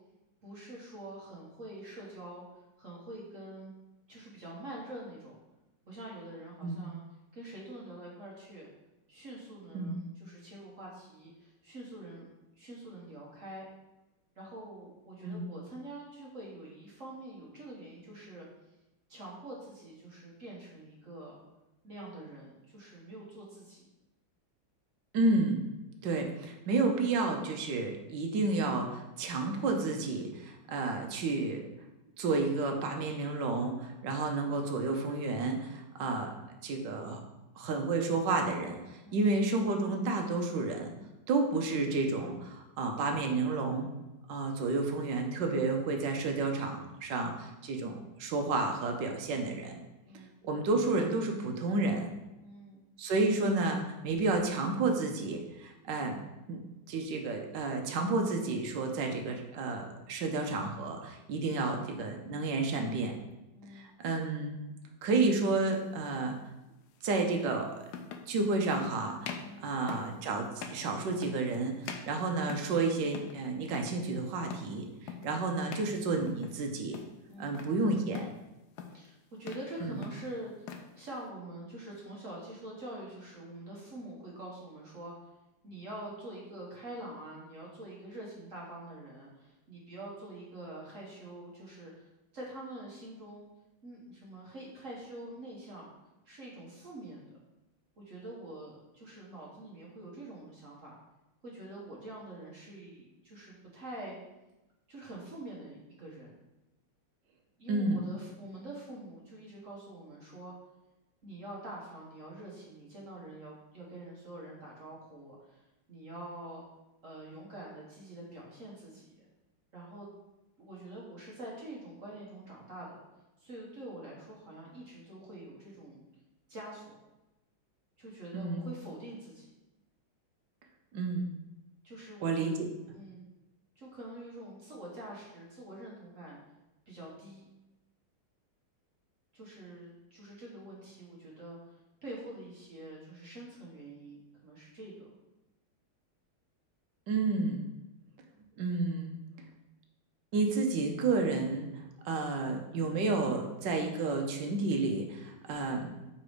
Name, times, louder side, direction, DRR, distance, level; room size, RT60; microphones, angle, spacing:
voice 1, 0.4-2.4 2.8-3.7 4.1-5.4 5.8-7.0 7.3-8.7 9.1-12.3 12.6-13.7 14.4-18.5 19.1-21.4 21.8-23.8 39.0-39.3 50.1-50.4 52.4-52.8 63.5-64.0 69.4-69.7 77.3-77.7 78.9-85.1 85.6-92.1 92.3-93.4 93.8-95.9 96.3-97.4 98.0-101.0 101.4-104.2 104.9-106.4 107.6-110.5 111.2-115.6 115.9-116.6 117.0-119.1 119.7-120.1 120.6-123.0 123.4-126.0 126.5-126.9 128.0-129.5 131.8-132.6 132.9-133.3 133.8-136.4 136.9-137.5 139.3-144.9, right 1 dB, 45° right, -4 dB, 1.3 m, -46 dB
voice 2, 25.1-25.6 26.0-31.6 32.2-36.3 36.6-37.2 37.6-40.9 41.3-43.9 44.3-49.8 50.4-52.1 53.0-56.2 56.5-56.6 56.9-63.2 63.7-64.6 65.0-66.4 67.0-67.7 68.3-69.3 69.6-77.0 77.4-78.3 79.8-80.0 107.7-108.0 128.3-128.7 130.9-131.3 132.2-132.7 147.1-147.6 148.6-149.2 150.3-151.7 152.0-155.9, right 3 dB, 65° right, 3 dB, 1.3 m, -31 dB
sound 1, 65.7-65.9 67.2-67.3 67.9-68.3 68.7-68.9 69.2-69.5 69.9-70.2 70.6-70.9 71.2-71.6 71.8-72.8 73.1-73.4 73.7-74.0 74.5-74.8 75.1-75.3 75.7-76.0 76.3-76.6 76.9-77.7 78.1-78.4 78.8-79.1 79.4-79.7 80.0-80.9, left 7 dB, 85° left, 0.9 m, -43 dB
4.7 x 4.1 x 4.9 m, 1.0 s
omnidirectional pair, 2.3 m